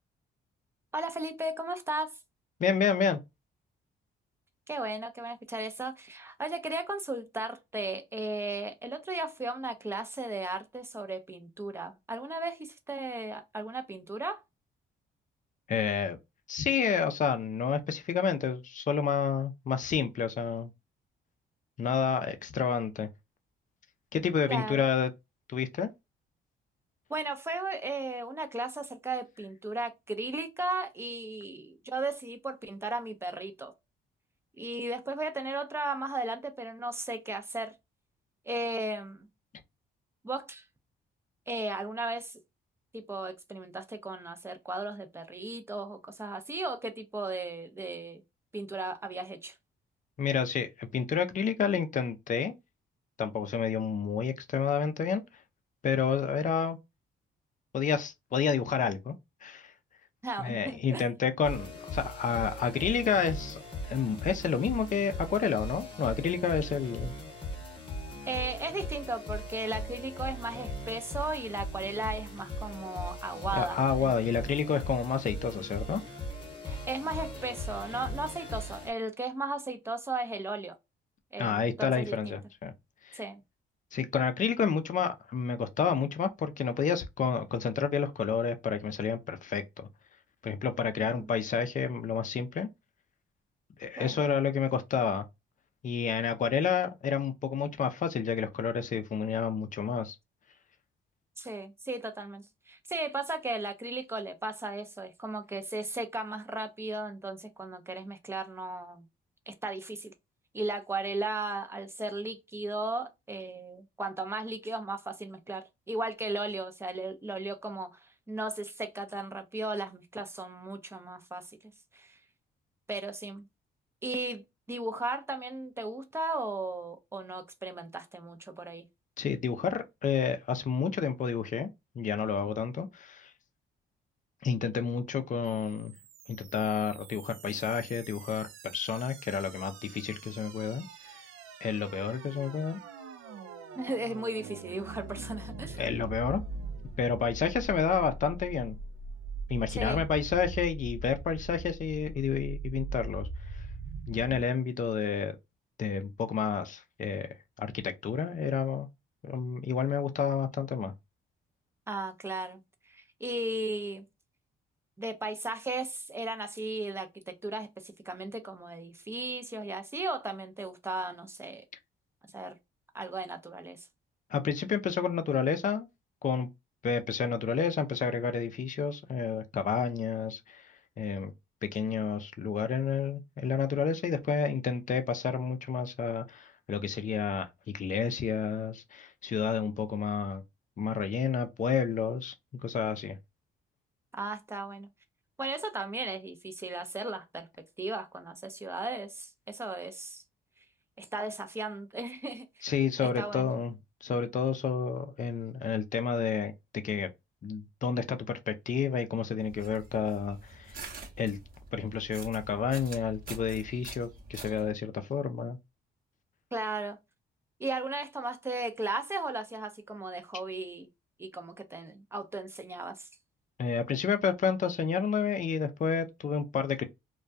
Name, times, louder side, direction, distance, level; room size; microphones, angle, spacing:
voice 1, 0.9-2.2 4.7-14.4 24.5-24.9 27.1-33.7 34.6-37.7 38.5-39.3 40.2-40.6 41.5-42.4 42.9-48.2 48.5-49.6 60.2-61.0 68.3-74.1 76.7-80.7 81.3-82.4 83.1-83.4 91.0-91.3 94.0-94.2 101.4-109.1 109.5-110.1 110.5-121.5 121.9-122.2 122.9-123.5 124.0-128.9 143.7-145.8 149.7-150.1 161.9-164.0 165.0-171.6 172.3-172.6 172.9-173.9 194.2-194.9 195.4-197.5 197.8-200.2 201.0-202.7 203.2-203.5 216.5-217.0 217.6-220.9 221.2-223.1, right 2 dB, 10° right, 0.5 m, -36 dB
voice 2, 2.6-3.2 15.7-16.2 16.5-20.7 21.8-23.1 24.1-25.1 25.5-25.9 50.2-52.5 53.2-55.2 55.8-56.8 57.7-59.2 59.4-59.7 60.4-63.6 63.9-67.1 73.5-76.0 81.4-82.7 83.0-83.2 83.9-89.9 90.4-92.7 93.8-95.3 95.8-100.2 129.2-131.7 132.0-133.3 134.4-135.9 136.3-138.5 138.7-141.1 141.6-142.8 145.8-146.4 147.0-148.8 149.5-153.7 154.1-155.3 155.8-157.3 157.6-158.9 159.2-160.9 174.3-175.9 176.2-176.5 176.8-181.3 181.6-187.5 187.7-190.4 190.8-192.3 192.6-193.2 202.6-203.7 204.0-207.1 207.4-210.8 211.2-211.4 211.7-215.6 223.6-226.8, left 6 dB, 40° left, 0.4 m, -30 dB
sound 1, 61.4-78.9, left 1 dB, 25° left, 1.0 m, -39 dB
sound 2, 135.5-154.4, right 2 dB, 85° right, 0.4 m, -42 dB
Digging Sand, 209.4-214.7, right 3 dB, 45° right, 0.8 m, -46 dB
2.2 x 2.2 x 2.5 m
cardioid pair, 90°, 20 cm